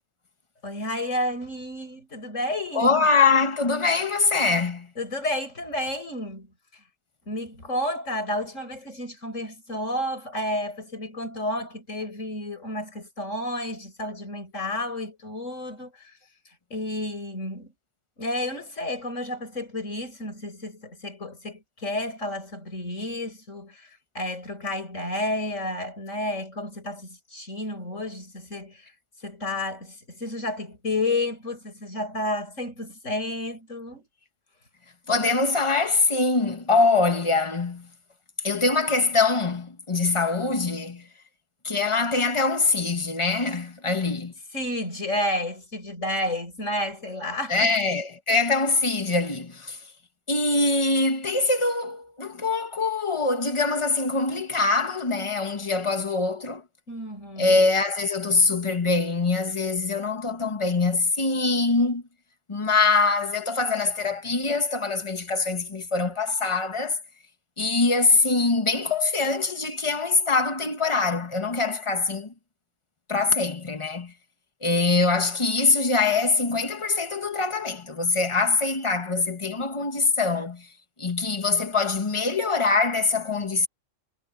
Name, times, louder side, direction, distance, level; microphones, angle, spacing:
voice 1, 0.6-3.0 5.0-6.5 7.3-16.1 16.7-17.7 18.2-28.9 29.2-34.1 44.5-47.7 56.9-57.6, left 1 dB, 90° left, 6.6 m, -31 dB
voice 2, 2.7-4.9 35.1-37.9 38.4-41.1 41.6-44.3 47.5-49.8 50.3-56.6 57.4-62.0 62.5-67.0 67.6-72.3 73.1-74.1 74.6-80.7 81.0-83.7, left 3 dB, 25° left, 1.4 m, -23 dB
omnidirectional pair, 1.3 m